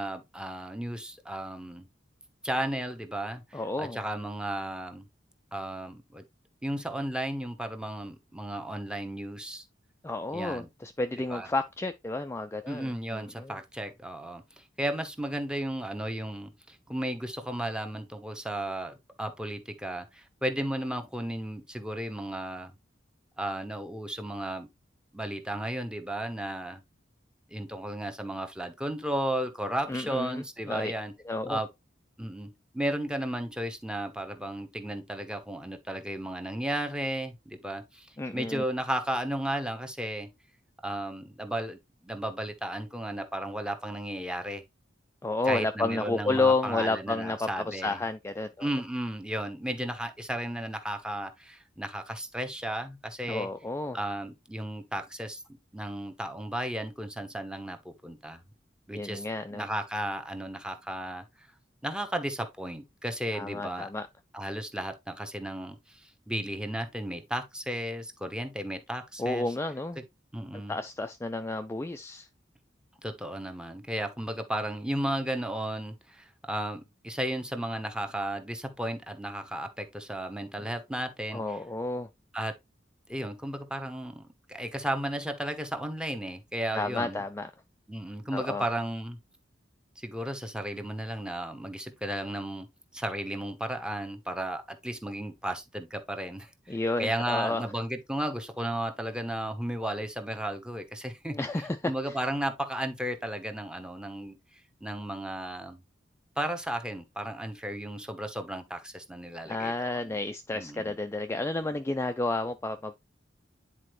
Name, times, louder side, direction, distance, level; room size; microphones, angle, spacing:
voice 1, 0.0-1.9 2.4-5.1 5.5-6.3 6.6-9.7 10.3-10.7 11.3-11.5 12.7-22.7 23.4-24.7 25.1-26.8 27.5-31.1 31.5-31.7 32.2-40.3 40.8-44.6 45.5-48.0 48.6-53.5 53.9-55.4 55.7-58.4 58.9-59.2 59.5-61.2 61.8-63.9 64.3-69.5 70.0-70.1 70.3-70.7 73.0-81.6 82.3-82.6 83.1-87.2 87.9-89.2 90.0-92.7 92.9-104.4 104.8-105.8 106.4-110.1 110.5-110.9, right 1 dB, 5° right, 1.0 m, -34 dB
voice 2, 3.5-4.0 10.0-13.6 29.9-30.9 31.3-31.6 38.2-38.6 45.2-48.7 53.3-54.0 58.9-59.7 63.3-64.1 69.2-70.0 70.7-72.3 81.3-82.1 86.7-87.5 88.3-88.6 96.7-97.7 101.3-102.2 109.5-112.9, left 2 dB, 15° left, 0.4 m, -31 dB
9.7 x 4.3 x 3.1 m
head